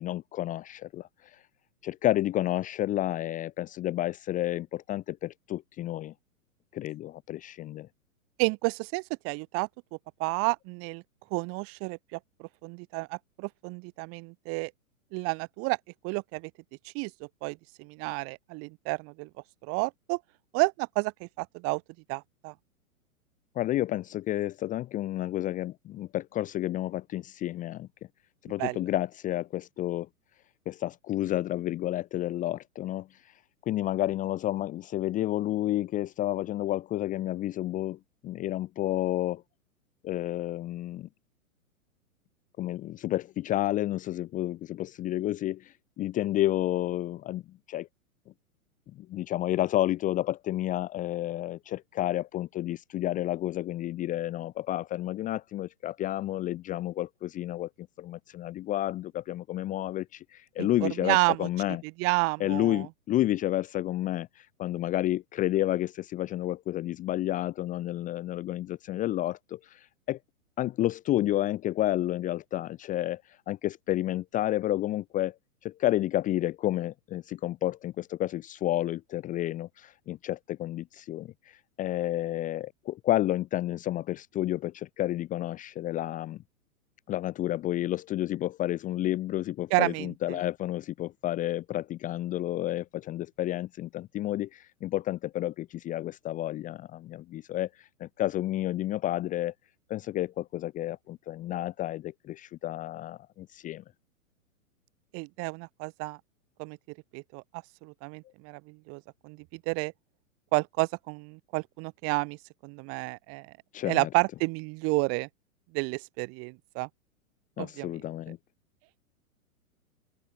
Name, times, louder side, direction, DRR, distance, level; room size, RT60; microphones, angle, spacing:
voice 1, 0.0-1.4 1.8-6.1 6.7-7.9 23.5-27.9 28.4-30.1 30.7-33.3 33.7-39.4 40.0-41.1 42.6-47.4 47.7-47.9 48.9-61.8 62.4-70.2 70.6-75.3 75.6-86.4 87.1-99.5 99.9-103.8 113.7-114.1 117.6-118.4, left 14 dB, 20° left, 1.0 m, -31 dB
voice 2, 8.4-9.7 10.2-11.0 11.3-14.7 15.1-15.8 16.0-16.5 16.9-19.3 19.6-20.2 20.5-21.8 22.1-22.5 28.6-28.8 60.6-61.5 62.0-62.9 89.7-90.4 105.1-106.2 106.6-106.8 107.1-107.4 107.8-109.9 110.5-112.4 112.6-113.5 113.9-115.3 115.7-116.9 117.6-117.9, right 30 dB, 30° right, 2.8 m, -30 dB
open air
figure-of-eight pair, 110°, 43 cm